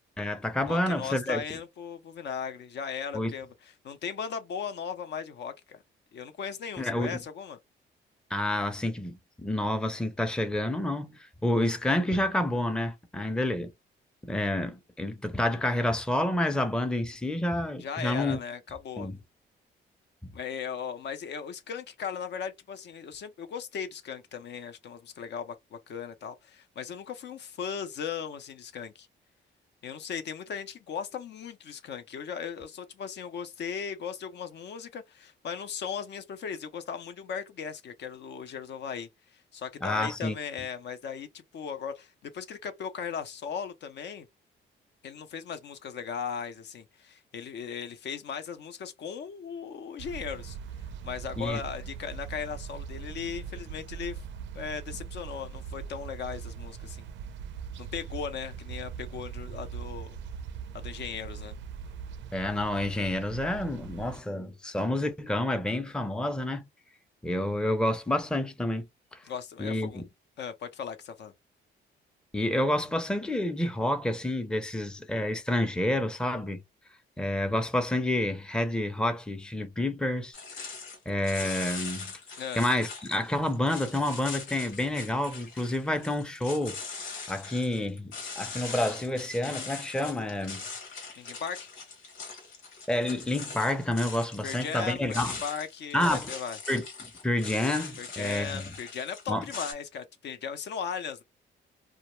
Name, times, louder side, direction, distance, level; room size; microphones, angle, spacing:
voice 1, 0.2-1.4 3.1-3.3 6.8-7.2 8.3-13.7 14.2-18.4 19.0-19.2 39.8-40.4 51.4-51.6 62.3-66.7 67.2-68.9 69.6-70.0 72.3-76.6 77.2-80.4 81.1-82.1 82.6-86.8 87.3-90.6 92.9-95.4 95.9-96.3 96.7-98.6 99.3-99.4, left 1 dB, 5° left, 0.5 m, -29 dB
voice 2, 0.7-3.5 3.8-5.8 6.1-7.6 17.8-19.1 20.3-29.1 29.8-44.3 45.0-50.6 51.0-54.2 54.5-57.1 57.8-60.2 60.7-61.5 69.2-70.0 70.4-71.3 82.4-82.6 91.2-91.7 94.4-96.6 98.0-101.2, left 7 dB, 60° left, 0.5 m, -37 dB
sound 1, 50.0-64.2, right 7 dB, 70° right, 0.4 m, -41 dB
sound 2, 80.3-99.7, left 4 dB, 90° left, 1.1 m, -41 dB
2.2 x 2.1 x 3.0 m
cardioid pair, 90°, 20 cm